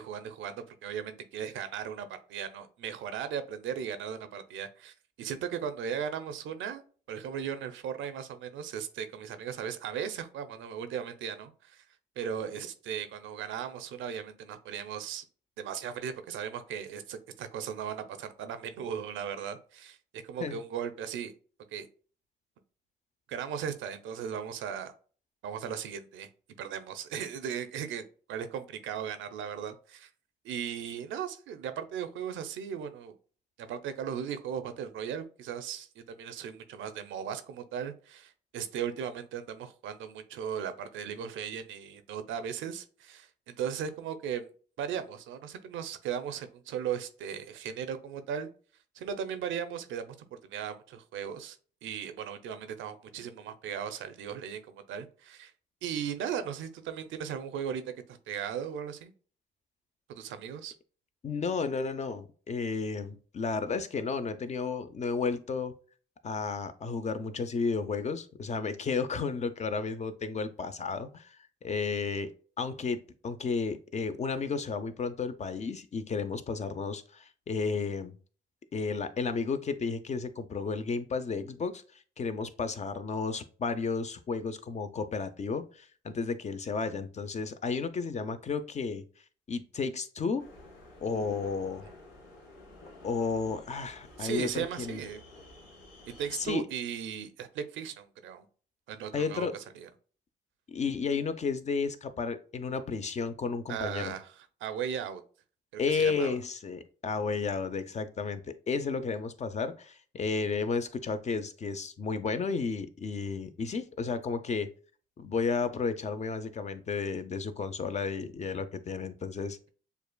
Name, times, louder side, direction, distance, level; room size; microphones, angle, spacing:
voice 1, 0.0-11.8 12.2-15.2 15.6-21.3 21.7-21.9 23.3-24.9 25.4-26.3 26.6-28.0 28.3-30.1 30.4-33.1 33.6-44.5 44.8-48.5 49.0-51.6 51.8-55.5 55.8-59.1 60.1-60.7 91.1-91.4 94.2-95.2 96.1-98.5 98.9-99.5 99.8-99.9 103.7-104.3 104.6-105.2 105.7-106.4, right 8 dB, 80° right, 0.6 m, -37 dB
voice 2, 61.2-65.7 66.2-71.4 71.6-72.3 72.6-78.1 78.7-89.0 89.5-90.5 91.0-91.9 93.0-95.0 96.3-96.7 99.1-99.5 100.7-104.1 105.8-114.7 115.2-119.7, left 4 dB, 35° left, 0.5 m, -32 dB
sound 1, 90.4-96.5, left 2 dB, 90° left, 1.7 m, -51 dB
6.7 x 2.4 x 2.2 m
cardioid pair, 90°, 20 cm